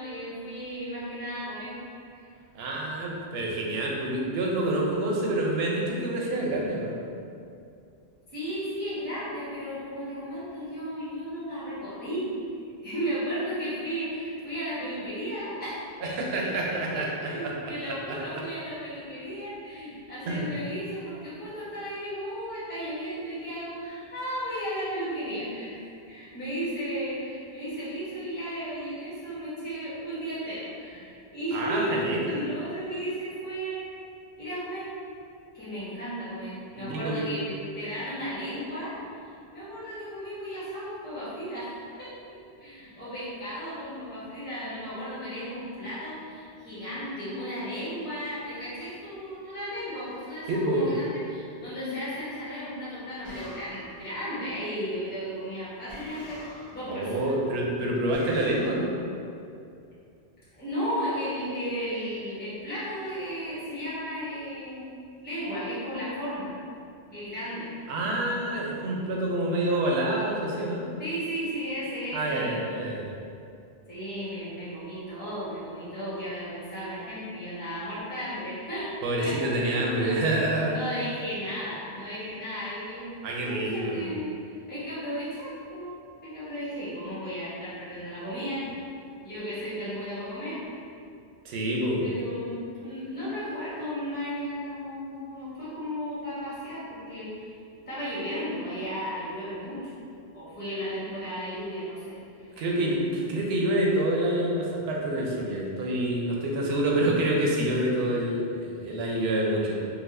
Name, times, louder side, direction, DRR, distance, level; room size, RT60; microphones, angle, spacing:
voice 1, 0.0-1.7 8.3-12.3 12.8-32.0 32.2-33.9 34.4-34.9 35.5-39.0 39.5-57.3 60.6-64.9 65.2-66.5 67.1-67.7 71.0-72.7 73.9-80.3 80.7-83.1 83.4-84.3 84.7-85.9 86.2-88.7 89.2-90.7 92.0-97.5 97.9-99.9 100.3-102.8, equal, 10° left, -12 dB, 1.0 m, -35 dB
voice 2, 2.5-7.0 16.0-17.5 18.1-18.4 20.2-20.5 31.5-32.5 36.8-37.3 50.5-50.9 56.9-58.9 67.9-70.8 72.1-73.1 79.0-80.8 83.2-84.1 91.4-92.0 102.6-109.8, right 1 dB, 75° right, -2 dB, 0.8 m, -27 dB
sound 1, 53.2-54.1 55.9-56.9 58.1-58.7, equal, 55° left, 1.0 m, -46 dB
4.0 x 2.4 x 2.5 m, 2.5 s
omnidirectional pair, 1.1 m